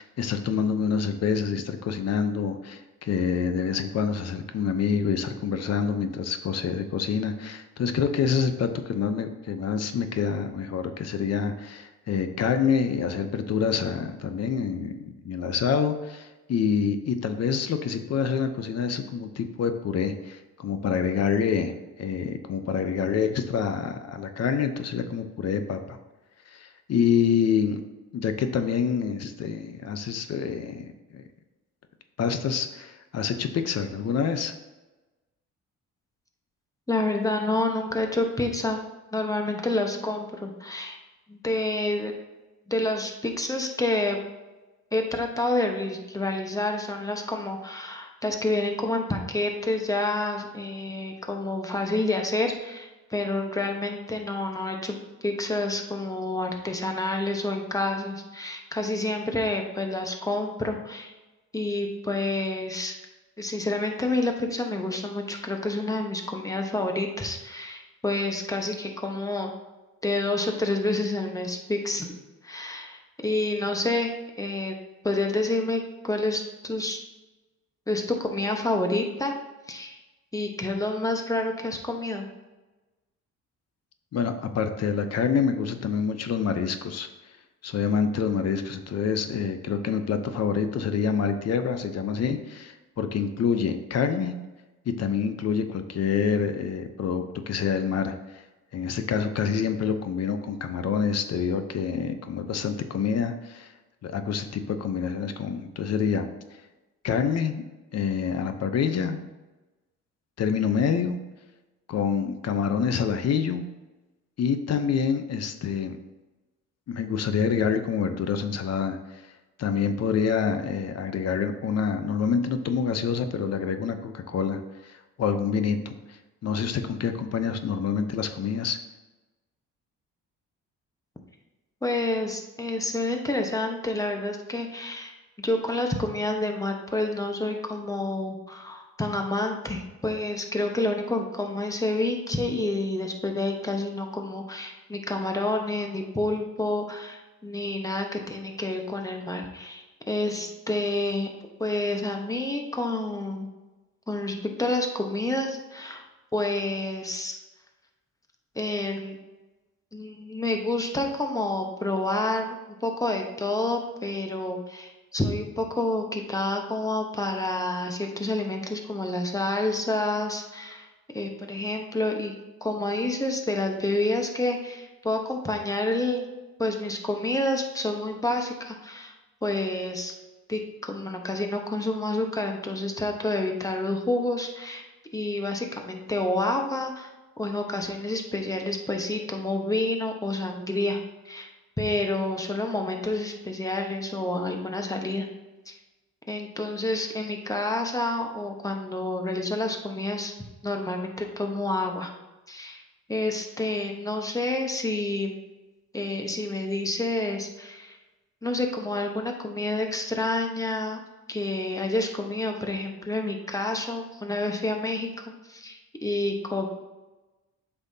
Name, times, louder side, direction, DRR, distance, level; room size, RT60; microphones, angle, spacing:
voice 1, 0.0-21.7 22.0-26.0 26.5-27.8 28.1-30.9 31.1-31.2 32.2-34.5 84.1-87.1 87.6-94.3 94.9-98.4 98.7-103.7 104.0-106.3 107.0-107.6 107.9-109.3 110.4-111.2 111.9-113.7 114.4-116.0 116.9-119.2 119.6-128.8, left 7 dB, 55° left, 9 dB, 0.8 m, -27 dB
voice 2, 36.9-38.8 39.1-41.0 41.3-42.1 42.7-44.2 44.9-55.0 55.2-61.1 61.5-62.9 63.4-69.5 70.0-72.2 72.4-74.1 74.4-74.8 75.0-77.0 77.9-79.3 79.7-80.0 80.3-82.3 131.8-151.3 151.6-153.5 154.1-156.0 156.3-157.4 158.5-159.2 159.9-170.9 171.1-172.3 172.6-176.3 176.6-179.1 179.4-180.1 180.5-184.8 185.1-187.1 187.4-191.5 191.8-195.3 195.7-195.8 196.3-200.3 200.6-202.1 202.5-202.8 203.1-205.4 205.9-208.0 208.4-211.0 211.3-216.7, left 2 dB, 10° left, 3 dB, 1.1 m, -28 dB
7.9 x 5.7 x 2.8 m, 1.1 s
cardioid pair, 90°, 30 cm